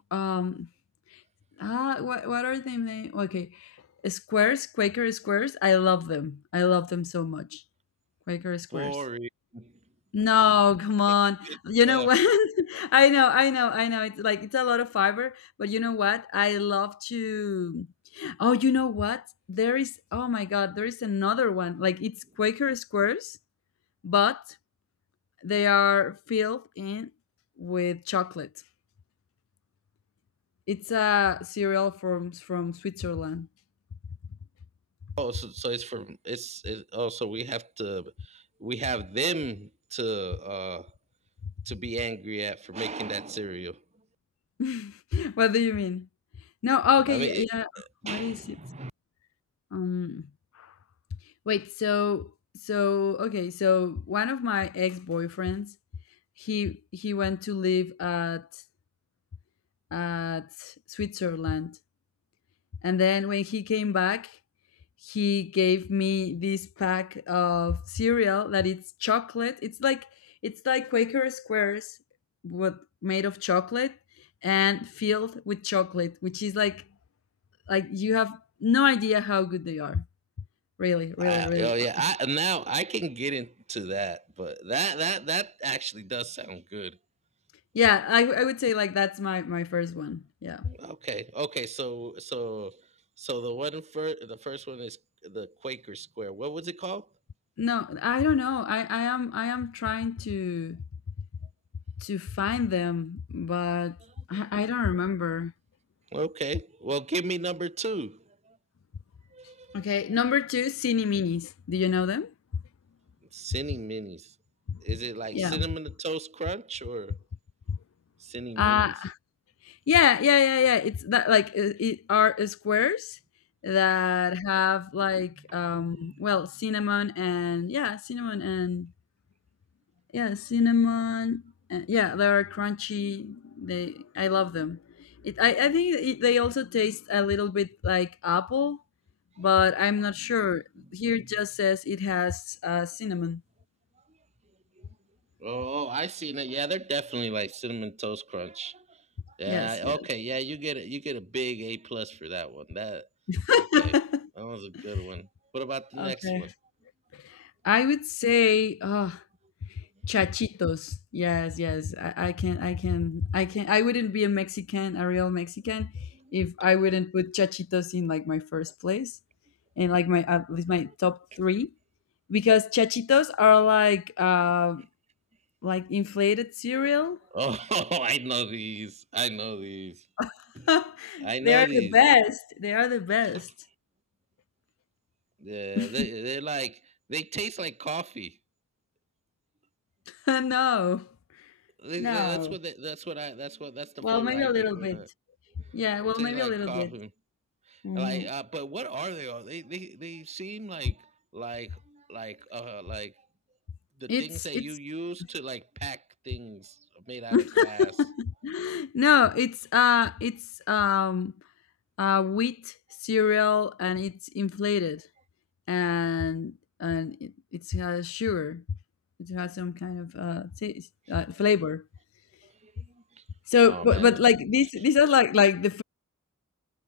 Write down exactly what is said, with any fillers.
Um, ah, what what are they name? Okay, squares, Quaker squares. I love them. I love them so much. Quaker squares. Boring. No, come on. You know what? I know, I know, I know. It's like it's a lot of fiber, but you know what? I love to. Oh, you know what? There is. Oh my God, there is another one. Like it's Quaker squares, but they are filled in with chocolate. It's a cereal from from Switzerland. Oh, so, so it's from it's it, oh, so we have to we have them to uh to be angry at for making that cereal. What do you mean? No, okay, I mean, yeah, it, yeah. What is it? Um, wait. So, so okay. So one of my ex boyfriends, he he went to live at at Switzerland, and then when he came back, he gave me this pack of cereal that it's chocolate. It's like it's like Quaker squares, but made of chocolate and filled with chocolate, which is like like you have no idea how good they are. Really, really, I, really. oh yeah, I, now I can get into that, but that that that actually does sound good. Yeah, I, I would say like that's my my first one. Yeah. Okay, okay, so so so the one first, the first one is the Quaker Square. What was it called? No, I don't know. I I am I am trying to to find them, but I, I don't remember. Okay, well, give me number two. Okay, number two, Cine Minis. Do you know them? Cine Minis. Is it like Yeah. cinnamon toast crunch or Cine Uh Minis? yeah, yeah, yeah, yeah. It's that like it, it are squares that have like um well cinnamon and yeah cinnamon and yeah cinnamon and, yeah they are crunchy. They I love them. It I, I think it, they also taste a little bit like apple, but I'm not sure. Here it just says it has uh, cinnamon. Oh, oh, I seen it. Yeah, they're definitely like cinnamon toast crunch. Yes, Yeah, yes. okay, yeah, you get it. You get a big A plus for that one. That okay, that was a good one. What about the next Okay, one? I would say uh chachitos. Yes, yes. I, I can I can I can I wouldn't be a Mexican, a real Mexican, if I wouldn't put chachitos in like my first place and like my at least my top three, because chachitos are like uh like inflated cereal. Oh, I know these. I know these. I They know are the these. best. They are the best. Yeah, they they're like they taste like coffee. No, They- they- That's no. what they, that's what I that's what that's the Well, flavor maybe I a get little from bit. that. Yeah, It well, tastes maybe a like little bit. coffee. Like, Mhm. uh, but what are they? All they they they seem like like like uh like the things It's that you it's use to like pack things made out of glass. no, it's uh it's um uh wheat cereal and it's inflated and and it, it has sugar. It has some kind of uh, taste, uh flavor. So, Oh but, but man, like these these are like like the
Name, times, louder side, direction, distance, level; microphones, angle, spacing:
voice 1, 0.1-0.7 1.6-3.7 4.0-7.6 8.3-8.9 10.1-17.9 18.1-19.2 19.5-23.4 24.0-24.4 25.4-27.1 27.6-28.5 30.7-33.5 44.6-46.1 46.6-47.7 48.0-48.4 49.7-50.2 51.5-52.3 52.6-55.7 56.4-58.5 59.9-61.8 62.8-64.4 65.0-70.1 70.4-71.9 72.4-73.9 74.4-76.8 77.7-80.0 80.8-81.7 87.7-90.7 97.6-100.8 102.0-104.0 104.3-105.5 109.7-112.3 114.7-114.8 115.3-115.6 118.6-119.1 119.9-123.2 123.6-128.9 130.1-131.4 131.7-134.8 135.2-138.8 139.4-140.6 140.9-143.4 149.5-149.7 153.3-154.2 154.7-154.8 156.0-156.4 157.3-159.2 160.1-165.9 166.3-169.1 169.8-171.7 172.3-174.8 175.6-177.2 180.2-180.3 180.7-183.5 185.8-185.9 190.3-191.1 192.0-192.5 194.0-195.0 195.7-196.9 197.8-198.3 204.1-204.3 204.5-204.6 207.3-210.4 210.7-211.3 212.0-212.7 213.0-215.0 215.7-216.5 216.8-217.3 217.7-218.6 219.2-221.8 223.5-225.8, left 8 dB, 70° left, 0.4 m, -25 dB
voice 2, 8.7-9.7 11.4-11.6 11.9-12.1 35.2-40.9 41.7-43.8 47.0-47.5 47.8-48.9 81.2-87.0 90.6-92.9 93.2-97.1 104.0-105.0 106.1-108.6 109.3-110.2 113.3-114.3 114.8-117.2 118.2-118.9 123.9-124.0 125.4-126.3 139.4-139.5 140.0-140.1 140.4-141.3 144.8-144.9 145.4-149.0 149.3-153.1 153.5-153.9 154.4-155.3 155.5-156.5 166.1-166.7 177.3-180.1 180.6-180.7 181.2-182.0 183.2-183.4 185.4-188.4 191.8-195.1 195.8-197.1 197.7-203.1 204.0-207.9 221.1-221.2 222.4-223.2 223.7-224.2, right 3 dB, 30° right, 3.7 m, -34 dB
head